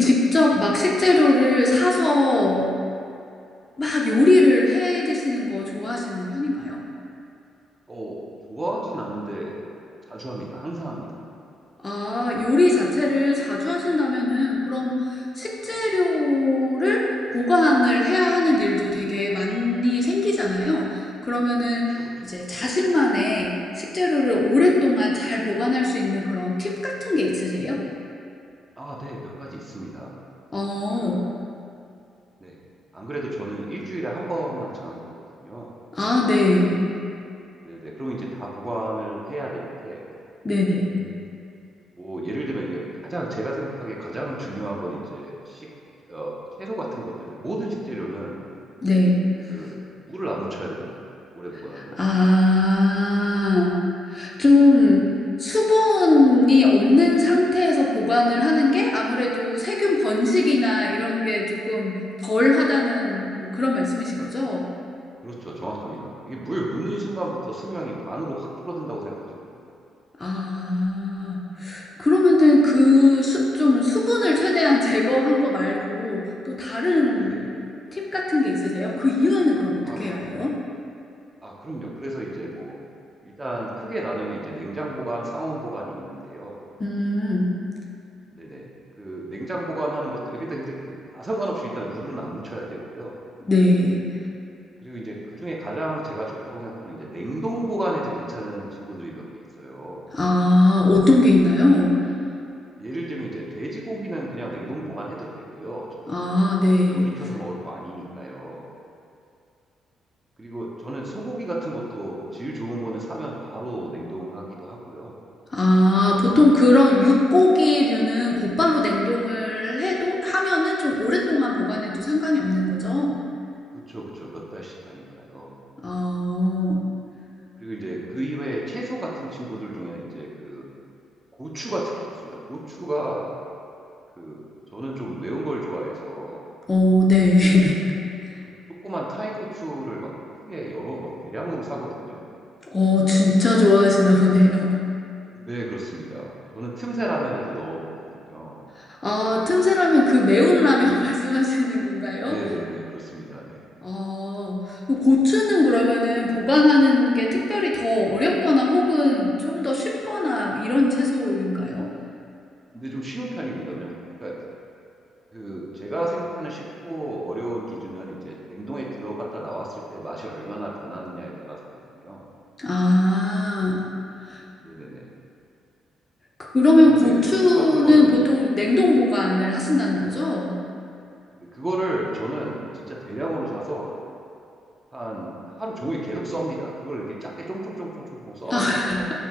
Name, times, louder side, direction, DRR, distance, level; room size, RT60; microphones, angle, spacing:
voice 1, 0.0-2.7 3.8-6.8 11.8-17.0 17.3-21.8 22.2-27.8 30.5-31.2 35.9-36.8 40.4-40.9 48.8-49.2 52.0-53.8 54.1-55.1 55.4-64.7 70.2-77.4 77.9-80.5 86.8-87.5 93.4-94.0 100.1-102.0 106.1-107.1 115.5-123.2 125.8-126.8 136.7-137.8 142.7-144.7 149.0-152.4 153.8-161.9 172.6-173.8 174.3-174.4 176.5-180.6 188.5-189.0, left 2 dB, 25° left, -2 dB, 0.5 m, -20 dB
voice 2, 7.9-9.6 10.1-11.1 15.7-15.9 21.9-22.4 28.8-30.1 30.9-31.2 32.4-32.6 32.9-35.7 37.6-40.0 40.8-41.3 41.9-45.7 46.1-48.4 49.5-50.9 51.3-52.0 65.2-69.6 77.2-77.5 79.8-80.0 81.4-82.8 83.2-86.6 88.3-88.7 89.0-93.2 94.8-100.1 102.8-106.2 107.0-108.7 110.4-115.1 123.7-125.6 127.6-130.7 131.4-133.4 134.2-134.4 134.7-136.5 138.7-140.1 140.4-142.2 145.3-148.6 152.2-153.6 162.7-164.4 165.3-172.3 174.6-175.1 176.8-177.1 177.4-178.2 178.5-178.7 181.4-184.0 184.9-185.3 185.6-189.1, right 1 dB, 20° right, -3 dB, 0.6 m, -32 dB
5.7 x 2.1 x 2.9 m, 2.5 s
cardioid pair, 90°, 0 cm